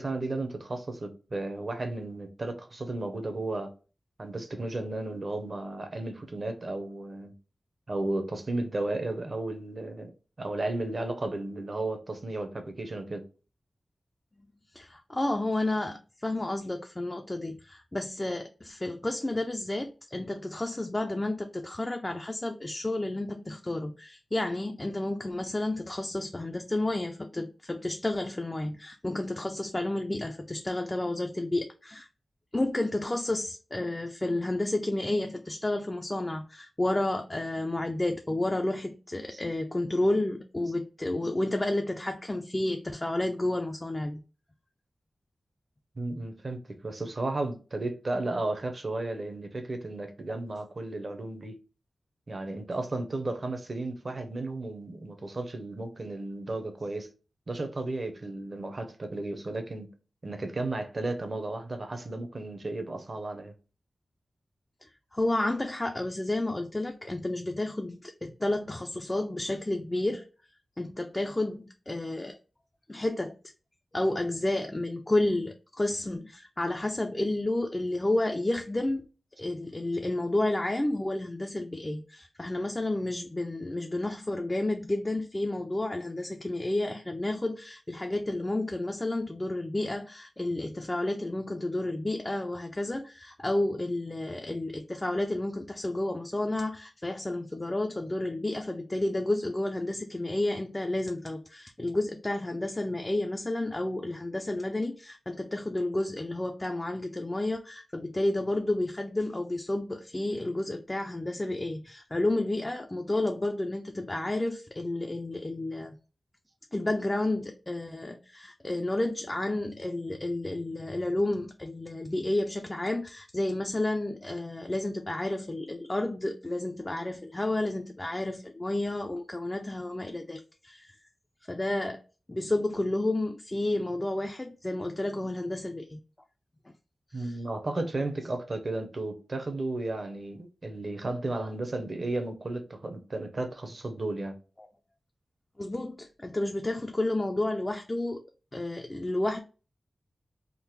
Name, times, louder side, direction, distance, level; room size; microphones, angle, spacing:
voice 1, 0.0-3.7 4.2-7.3 7.9-10.1 10.4-13.2 39.3-39.4 46.0-51.5 52.3-57.1 57.5-59.9 60.2-63.5 137.1-144.3, right 2 dB, 50° right, 0.7 m, -34 dB
voice 2, 14.7-32.1 32.5-44.2 65.1-70.2 70.8-72.4 72.9-73.3 73.9-79.1 79.4-116.0 116.7-131.0 131.5-132.0 132.3-136.0 137.1-137.3 145.6-148.2 148.5-149.4, left 1 dB, 25° left, 0.4 m, -31 dB
3.6 x 2.1 x 2.9 m
wide cardioid pair, 70°, 0 cm